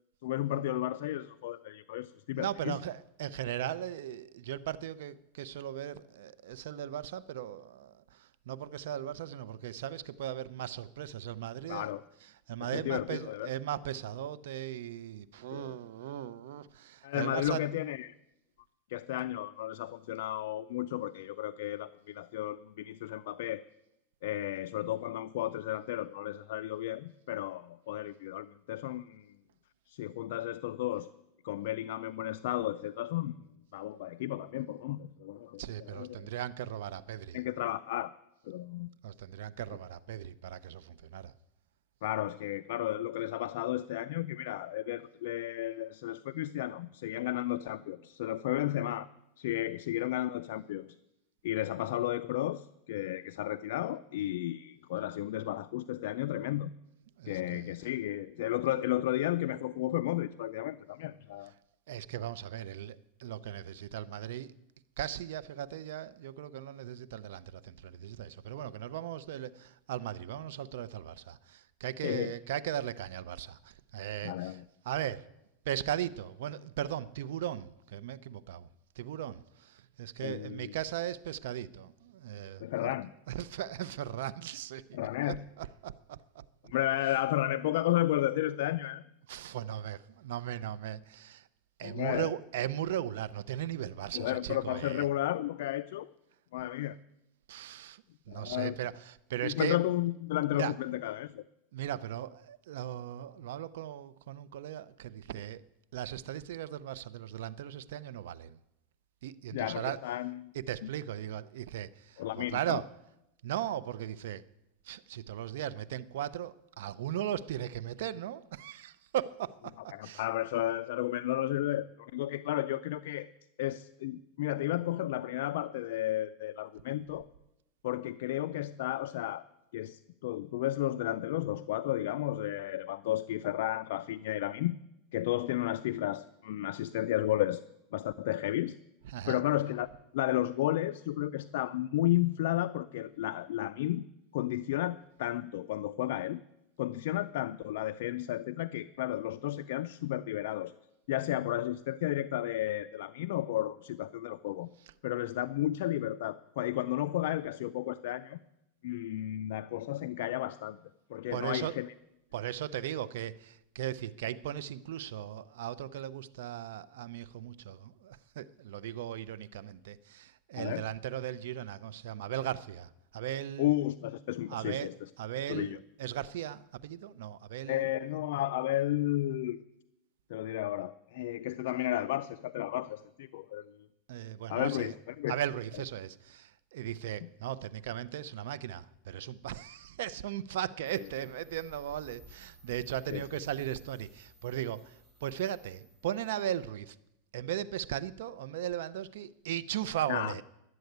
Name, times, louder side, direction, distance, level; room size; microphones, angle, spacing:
voice 1, 0.2-2.8 11.7-12.0 12.6-13.5 15.5-15.8 17.0-18.1 18.9-23.6 24.2-29.3 29.9-31.1 31.4-33.4 33.7-36.3 37.3-38.1 38.5-38.9 42.0-49.1 49.4-51.0 51.4-56.7 57.3-61.5 72.0-72.3 74.2-74.6 80.2-80.7 82.6-83.1 84.9-85.4 86.6-89.0 91.8-92.3 94.1-96.1 96.5-97.0 98.3-98.8 99.4-101.4 109.5-110.5 110.8-110.9 112.2-112.8 119.9-123.3 123.6-127.3 127.8-129.4 129.7-134.8 135.1-137.6 137.9-138.8 139.3-144.1 144.3-146.4 146.8-150.7 151.1-154.7 155.0-158.4 158.8-160.8 161.1-161.9 170.5-170.9 173.6-175.1 175.5-175.8 177.7-179.6 180.3-183.7 184.5-185.4 187.2-187.3 193.1-193.2 200.1-200.3, left 14 dB, 75° left, 0.4 m, -33 dB
voice 2, 2.4-11.9 12.5-17.6 35.6-37.4 39.0-41.3 57.2-57.7 61.9-64.5 65.0-74.6 74.9-75.2 75.7-78.7 79.0-82.9 83.3-84.8 85.2-86.4 89.3-91.4 91.8-95.1 97.5-99.8 100.6-100.7 101.7-105.6 105.9-108.6 109.2-110.0 110.5-112.9 113.4-114.4 114.8-120.2 139.1-139.4 161.3-161.8 162.3-173.7 174.5-174.9 175.2-177.9 184.1-184.9 185.3-197.0 197.3-200.4, right 11 dB, 80° right, 0.6 m, -37 dB
sound 1, 190.8-196.6, equal, 10° right, 4.8 m, -59 dB
11.5 x 7.8 x 9.3 m
supercardioid pair, 140°, 0 cm